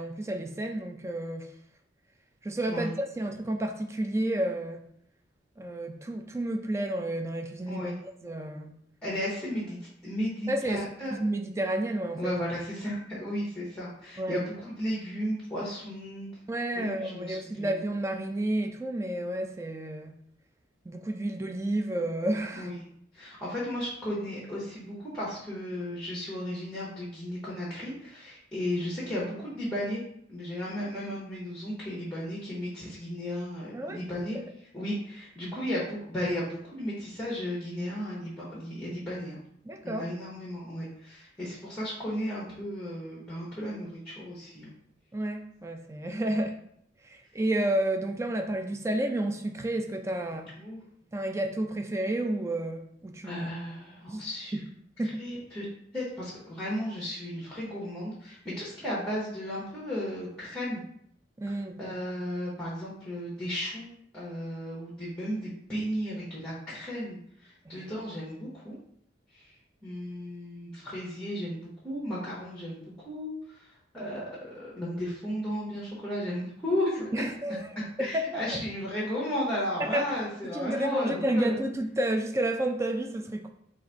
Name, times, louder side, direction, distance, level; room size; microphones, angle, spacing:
voice 1, 0.0-1.5 2.4-4.8 5.6-7.9 8.2-8.7 10.5-12.3 14.2-14.4 16.5-20.1 20.9-22.7 33.7-34.0 39.7-40.1 45.1-46.6 47.3-50.5 51.1-53.4 54.1-54.2 55.0-55.2 61.4-61.8 67.7-67.8 77.1-77.7 78.0-78.6 79.8-80.1 80.5-83.5, right 1 dB, 15° right, 0.3 m, -31 dB
voice 2, 7.7-8.0 9.0-11.2 12.2-16.3 16.8-17.8 22.5-22.7 23.1-30.0 30.3-34.4 34.7-39.4 39.8-44.7 46.3-46.4 50.5-50.8 53.2-54.6 55.2-55.6 55.9-60.8 61.5-68.7 69.3-69.5 69.8-73.7 73.9-77.2 78.0-81.6, equal, 5° left, 0.9 m, -34 dB
4.0 x 2.5 x 4.4 m
head